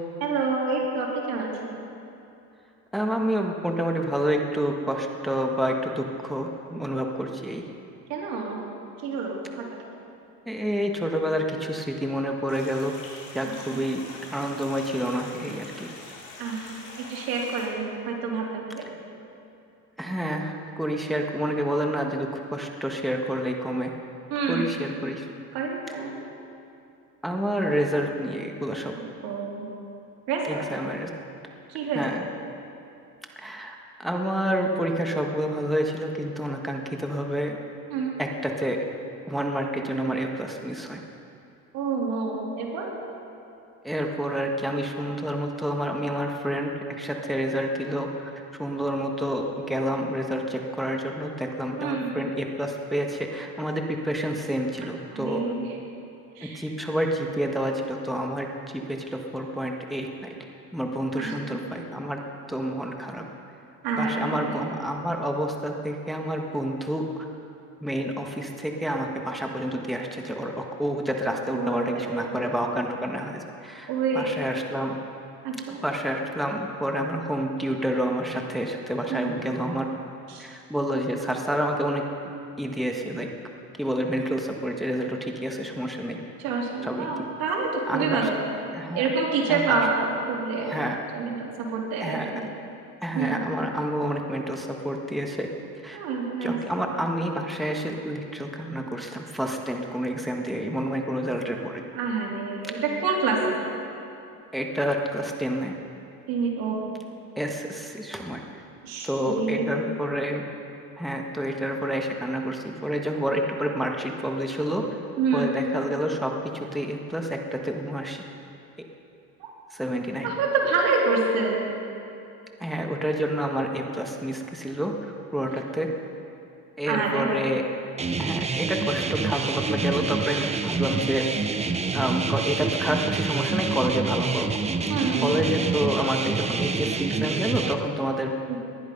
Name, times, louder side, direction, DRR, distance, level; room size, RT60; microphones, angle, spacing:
voice 1, 0.2-1.7 8.1-8.6 9.0-9.7 13.7-13.8 16.4-16.8 17.1-18.9 24.3-24.7 25.5-26.2 29.2-29.7 30.3-30.6 31.7-32.0 37.9-38.1 41.7-42.9 51.8-52.3 55.1-55.8 56.4-56.6 61.2-61.7 63.8-64.5 71.5-72.3 73.9-74.4 75.4-75.8 79.1-79.4 80.3-80.4 86.4-88.4 88.9-90.9 91.1-92.4 93.1-93.4 95.9-96.6 101.9-103.6 106.3-106.8 108.8-109.7 115.2-115.5 119.4-119.5 120.2-121.6 125.7-125.8 126.9-127.3 134.9-135.4 138.5-138.6, right 4 dB, 80° right, -2 dB, 3.4 m, -27 dB
voice 2, 2.9-7.6 10.5-12.9 13.3-14.0 14.3-15.9 20.0-23.9 24.5-25.2 27.2-28.9 30.4-31.1 31.9-32.2 33.4-37.6 38.2-38.8 39.3-41.0 43.8-46.7 47.0-55.4 56.4-58.5 58.7-60.3 60.7-62.2 62.5-63.2 64.0-67.0 67.8-75.0 75.7-79.9 80.4-82.1 82.6-83.3 83.8-86.2 86.8-87.1 87.9-88.3 88.7-89.1 89.5-89.8 90.6-91.0 92.0-92.3 93.0-95.5 95.8-96.0 96.4-101.8 104.5-105.7 107.3-108.4 109.0-110.4 111.0-114.8 115.3-118.2 119.7-120.3 122.6-125.9 126.8-127.6 128.2-131.3 131.9-134.5 135.2-138.3, equal, ahead, 1 dB, 1.5 m, -28 dB
sound 1, 12.5-17.7, left 3 dB, 55° left, 4.3 m, -43 dB
sound 2, 128.0-137.7, right 4 dB, 20° right, 0.7 m, -27 dB
19.5 x 11.0 x 5.4 m, 2.6 s
cardioid pair, 110°, 36 cm